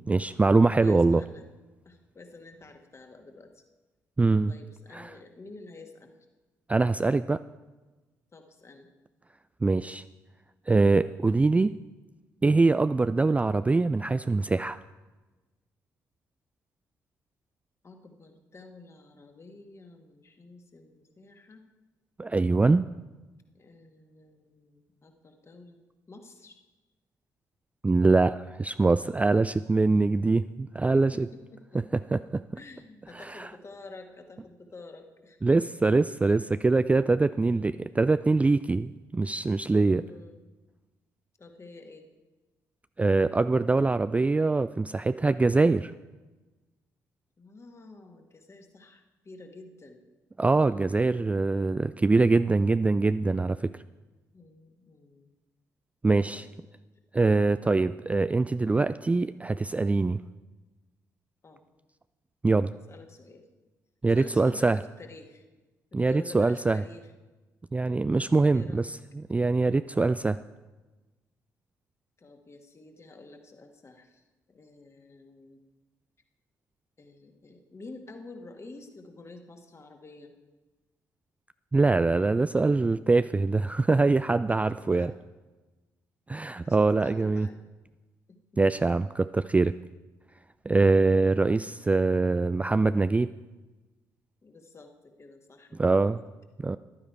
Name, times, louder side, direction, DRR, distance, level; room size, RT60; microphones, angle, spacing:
voice 1, 0.1-1.2 4.2-4.5 4.9-5.1 6.7-7.4 9.6-10.0 10.7-11.7 12.4-14.8 22.2-22.9 27.8-31.3 32.1-32.4 33.1-33.5 35.4-40.0 43.0-45.9 50.4-53.7 56.0-56.5 57.1-60.2 62.4-62.7 64.0-64.8 65.9-66.8 67.7-70.4 81.7-85.1 86.3-87.5 88.6-89.7 90.7-93.3 95.8-96.2 96.6-96.8, right 3 dB, 15° right, 13 dB, 0.3 m, -23 dB
voice 2, 0.8-1.5 1.9-3.6 4.5-6.1 8.3-8.9 17.8-21.6 23.5-25.8 26.1-26.6 30.9-31.8 32.6-35.4 40.0-40.5 41.4-42.1 47.4-50.0 50.6-51.1 54.3-55.3 56.3-56.6 61.4-61.6 62.7-63.5 64.0-65.4 65.9-67.1 68.5-68.8 72.2-75.6 77.0-80.3 83.9-84.2 84.6-85.1 86.6-87.6 88.3-88.4 94.4-96.3, left 3 dB, 30° left, 4 dB, 1.9 m, -49 dB
14.5 x 12.0 x 4.7 m, 1.2 s
figure-of-eight pair, 45°, 9 cm